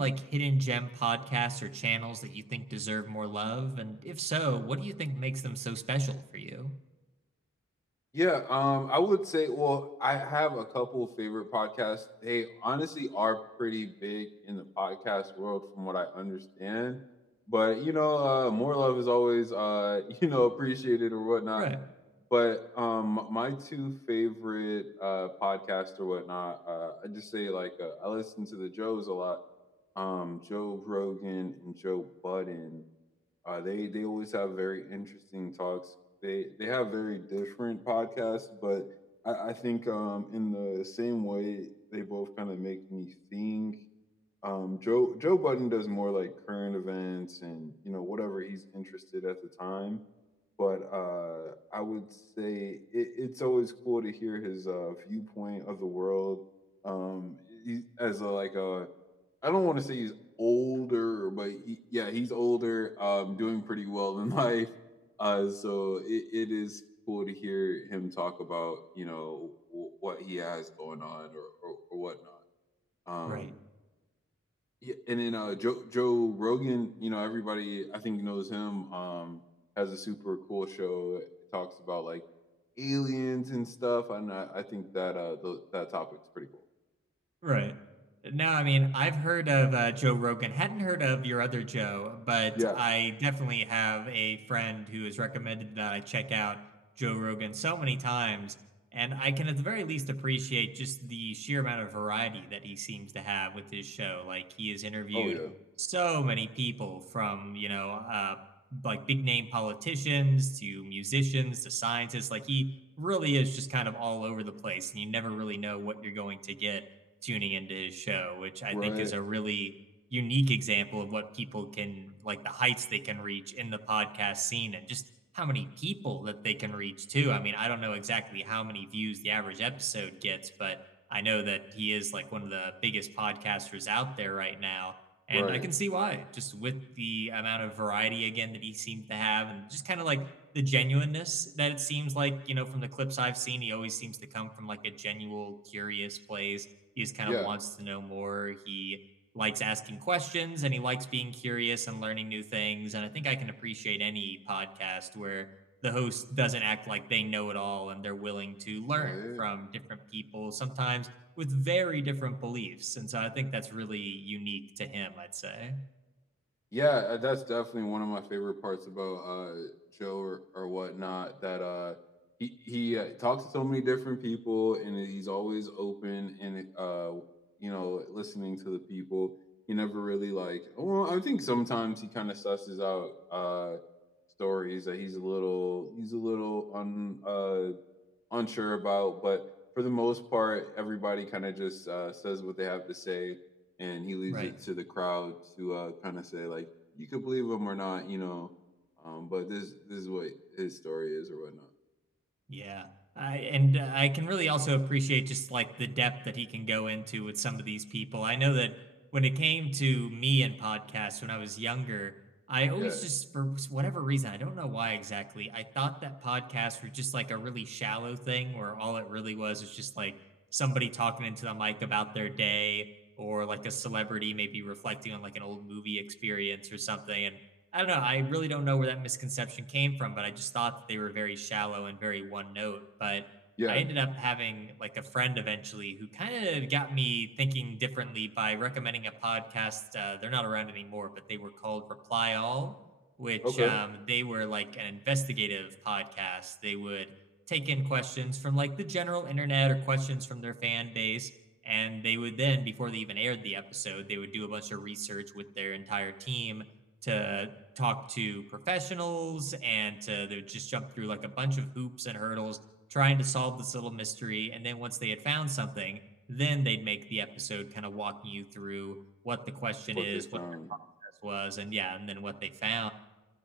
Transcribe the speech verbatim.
like hidden gem podcasts or channels that you think deserve more love? And if so, what do you think makes them so special for you? Yeah, um, I would say, well, I have a couple of favorite podcasts. They honestly are pretty big in the podcast world from what I understand. But, you know, uh, more love is always, uh, you know, appreciated or whatnot. Right. But um, my two favorite uh, podcasts or whatnot, uh, I just say, like, uh, I listen to the Joes a lot. Um, Joe Rogan and Joe Budden. Uh, they they always have very interesting talks. They they have very different podcasts, but I, I think um, in the same way they both kind of make me think. Um, Joe Joe Budden does more like current events and you know whatever he's interested at the time. But uh, I would say it, it's always cool to hear his uh, viewpoint of the world. Um, he, as a like a I don't want to say he's older, but he, yeah, he's older, um, doing pretty well in life. Uh, so it, it is cool to hear him talk about, you know, w- what he has going on or, or, or whatnot. Um, right. Yeah, and then uh, Joe, Joe Rogan, you know, everybody I think knows him, um, has a super cool show. It talks about like aliens and stuff. And I, I think that uh, th- that topic's pretty cool. Right. No, I mean, I've heard of uh, Joe Rogan. Hadn't heard of your other Joe, but Yeah. I definitely have a friend who has recommended that I check out Joe Rogan so many times. And I can at the very least appreciate just the sheer amount of variety that he seems to have with his show. Like he has Oh interviewed yeah. so many people from, you know, uh, like big name politicians to musicians to scientists. Like he really is just kind of all over the place, and you never really know what you're going to get tuning into his show, which I think is Right. a really unique example of what people can, like the heights they can reach in the podcast scene and just how many people that they can reach too. I mean, I don't know exactly how many views the average episode gets, but I know that he is like one of the biggest podcasters out there right now. And I Right. can see why, just with the amount of variety again that he seems to have, and just kind of like the genuineness that it seems like, you know, from the clips I've seen, he always seems to come from like a genuine, curious place. He just kind of Yeah. wants to know more. He likes asking questions and he likes being curious and learning new things. And I think I can appreciate any podcast where the host doesn't act like they know it all and they're willing to learn Right. from different people, sometimes with very different beliefs. And so I think that's really unique to him, I'd say. Yeah, uh, that's definitely one of my favorite parts about uh, Joe or, or whatnot. That uh, he he uh, talks to so many different people, and he's always open and uh, you know listening to the people. He never really like. Well, I think sometimes he kind of susses out uh, stories that he's a little he's a little un, uh, unsure about, but for the most part, everybody kind of just uh, says what they have to say, and he leaves Right. it to the crowd to uh, kind of say like you could believe him or not, you know. Um, but this this is what his story is or whatnot. Yeah. I, and uh, I can really also appreciate just like the depth that he can go into with some of these people. I know that when it came to me and podcasts when I was younger, I Yeah, always just, for whatever reason, I don't know why exactly, I thought that podcasts were just like a really shallow thing where all it really was was just like somebody talking into the mic about their day or like a celebrity maybe reflecting on like an old movie experience or something. And I don't know. I really don't know where that misconception came from, but I just thought that they were very shallow and very one note. But I yeah, ended up having like a friend eventually who kind of got me thinking differently by recommending a podcast. Uh, they're not around anymore, but they were called Reply All, which okay, um, they were like an investigative podcast. They would take in questions from like the general internet or questions from their fan base. And they would then, before they even aired the episode, they would do a bunch of research with their entire team to talk to professionals and to they would just jump through like a bunch of hoops and hurdles trying to solve this little mystery. And then once they had found something, then they'd make the episode kind of walking you through what the question what they is, what their found. process was, and yeah, and then what they found.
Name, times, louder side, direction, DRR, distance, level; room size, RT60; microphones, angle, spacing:
voice 1, 0.0-6.7 21.6-21.8 73.3-73.5 87.4-87.8 88.2-96.6 97.0-98.5 98.9-105.4 105.8-108.4 108.7-112.7 113.0-116.8 117.2-119.7 120.1-125.0 125.3-130.8 131.1-134.9 135.3-140.3 140.5-146.7 147.0-149.0 149.3-155.5 155.8-161.1 161.4-165.8 194.3-194.5 202.5-202.9 203.2-208.7 209.1-212.1 212.5-220.1 220.5-222.9 223.2-227.4 227.7-233.2 233.7-241.8 242.1-242.7 243.2-247.1 247.5-251.3 251.6-256.6 257.0-262.6 262.9-266.0 266.3-269.0 269.2-270.3 271.0-272.9, right 3 dB, 30° right, 8 dB, 0.6 m, -32 dB
voice 2, 8.1-17.0 17.5-21.6 22.3-29.4 30.0-32.8 33.4-35.9 36.2-38.8 39.2-43.8 44.4-50.0 50.6-56.4 56.8-58.9 59.4-64.7 65.2-66.8 67.1-72.4 73.1-73.6 74.8-79.4 79.8-81.3 81.5-82.2 82.8-86.1 86.4-86.5 92.6-92.8 105.1-105.5 118.7-119.1 135.3-135.6 147.3-147.5 159.0-159.4 166.7-169.7 170.0-172.0 172.4-177.2 177.6-179.3 179.7-183.8 184.4-187.8 188.3-189.4 189.8-193.4 193.8-196.7 197.0-198.5 199.0-201.7 212.8-213.0 233.6-233.9 243.4-243.7 270.0-270.7, left 1 dB, 15° left, 8 dB, 0.4 m, -33 dB
29.0 x 15.0 x 2.5 m, 1.2 s
head